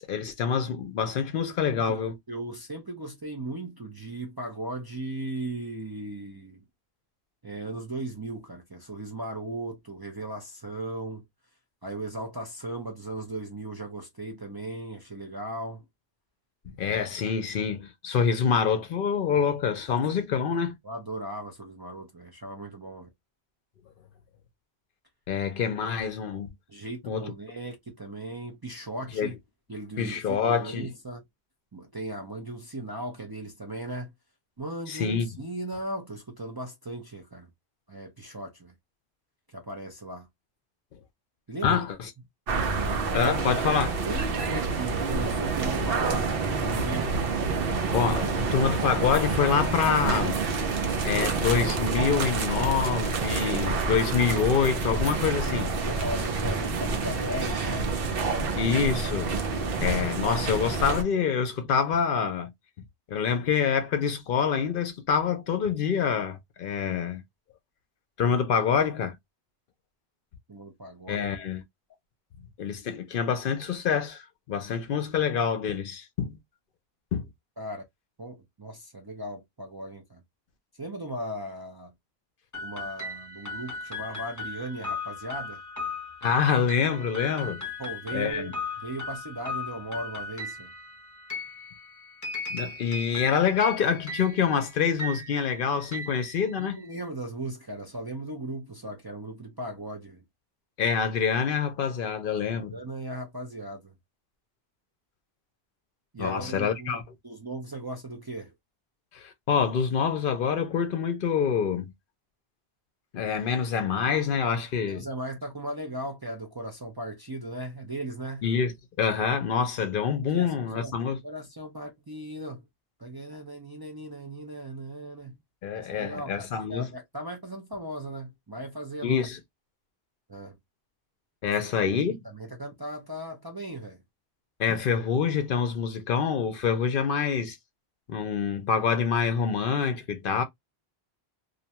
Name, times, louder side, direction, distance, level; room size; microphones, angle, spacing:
voice 1, 0.0-2.1 16.8-20.8 25.3-26.5 27.0-27.3 29.1-29.3 30.0-30.9 34.9-35.3 41.6-42.0 43.1-44.0 47.9-50.4 51.0-55.7 58.5-59.3 59.8-62.5 63.1-67.2 68.2-69.2 71.1-71.6 72.6-76.4 77.1-77.3 86.2-87.6 88.1-88.5 92.5-96.8 100.8-102.7 106.2-107.0 109.1-111.8 113.1-115.0 118.4-121.2 125.6-126.9 129.0-129.4 131.4-132.2 134.6-137.6 138.1-140.4, left 7 dB, 65° left, 0.7 m, -26 dB
voice 2, 1.8-6.6 7.4-11.2 11.8-15.9 19.9-20.0 20.8-23.1 26.7-29.4 29.7-31.2 31.7-34.1 34.6-37.5 37.9-38.7 39.5-40.3 41.5-41.9 42.7-43.3 43.7-47.2 55.8-57.9 70.5-71.3 77.6-77.8 78.2-80.2 80.8-81.9 82.6-85.6 87.8-90.7 96.6-100.2 102.7-103.9 106.1-108.5 114.9-118.4 120.1-120.9 121.2-122.6 123.0-125.3 125.7-129.3 130.3-130.6 131.6-134.0, right 1 dB, 30° right, 0.5 m, -37 dB
sound 1, 42.5-61.0, right 4 dB, 65° right, 0.9 m, -28 dB
sound 2, 82.5-97.0, left 3 dB, 20° left, 0.7 m, -37 dB
2.5 x 2.2 x 2.7 m
omnidirectional pair, 1.0 m